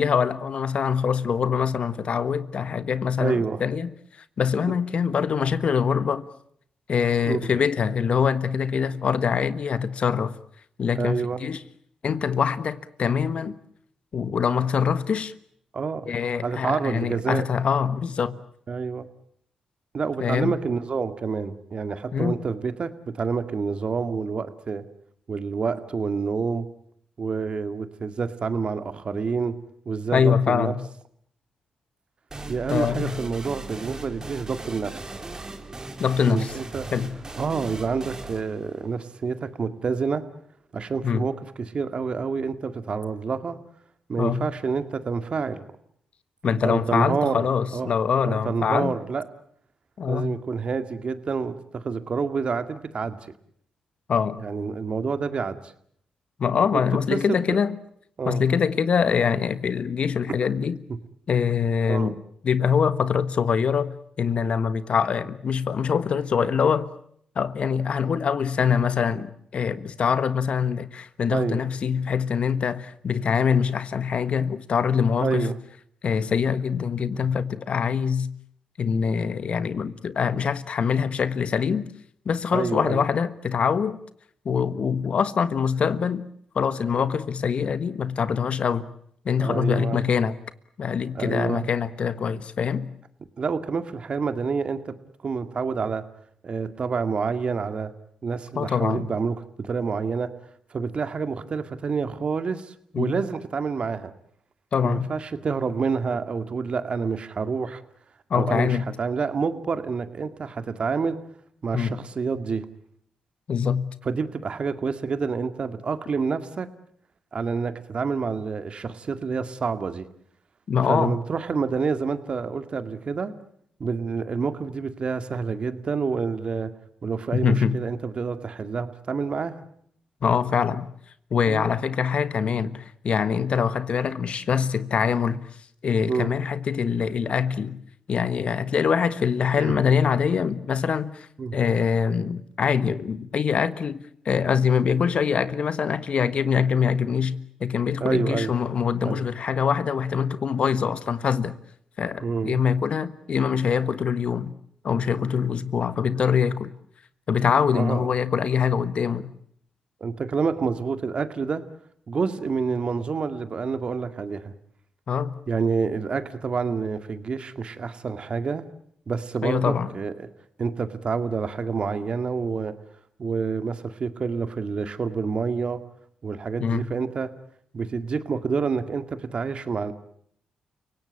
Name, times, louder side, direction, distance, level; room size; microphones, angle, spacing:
voice 1, 0.0-3.9 4.4-6.2 6.9-10.3 10.8-11.6 12.0-13.6 14.1-15.3 16.1-18.3 20.2-20.5 22.1-22.4 30.1-30.9 32.7-33.2 36.0-36.5 36.9-37.1 41.0-41.3 44.2-44.5 46.4-49.0 50.0-50.4 54.1-54.4 56.4-57.8 58.2-60.8 61.3-62.1 62.4-66.9 67.3-75.5 76.0-78.3 78.8-81.9 82.2-84.0 84.4-86.3 86.5-88.9 89.2-90.4 90.8-92.9 98.5-99.1 102.9-103.2 104.7-105.1 108.3-108.8 111.7-112.0 113.5-113.9 120.7-121.2 127.3-127.8 130.2-130.9 131.3-135.4 135.8-137.8 138.1-151.6 152.0-154.5 154.8-156.7 157.3-159.3 165.1-165.3 169.4-169.9 176.6-176.9, left 6 dB, 60° left, 1.3 m, -24 dB
voice 2, 3.2-3.6 7.2-7.4 11.0-11.4 15.7-16.1 16.4-17.4 18.7-19.1 19.9-24.8 25.3-26.7 27.2-29.5 29.9-30.7 32.5-35.0 36.3-36.9 37.3-40.2 40.7-41.4 41.7-43.6 44.1-45.6 46.6-47.9 48.2-49.2 50.1-53.3 54.4-55.7 56.7-56.8 57.1-57.6 58.2-58.4 60.3-60.4 61.9-62.1 71.3-71.6 75.2-75.6 77.1-77.2 82.5-83.0 89.4-90.0 91.1-91.6 93.4-94.9 95.2-96.0 96.4-97.9 98.2-100.3 100.7-104.1 104.8-107.8 108.3-111.2 111.6-112.7 114.0-116.7 117.3-120.1 120.9-123.3 123.8-126.7 127.0-129.6 131.5-131.7 136.1-136.3 139.6-139.8 141.4-141.6 148.0-148.5 149.0-149.2 152.2-152.6 157.7-158.1 160.0-161.6 162.1-164.5 165.5-168.6 169.1-170.1 170.6-172.7 173.2-175.8 176.2-177.3 177.7-179.9, right 5 dB, 55° right, 2.1 m, -28 dB
sound 1, 32.3-39.8, right 2 dB, 30° right, 3.1 m, -38 dB
30.0 x 17.5 x 8.8 m
supercardioid pair, 50°, 2 cm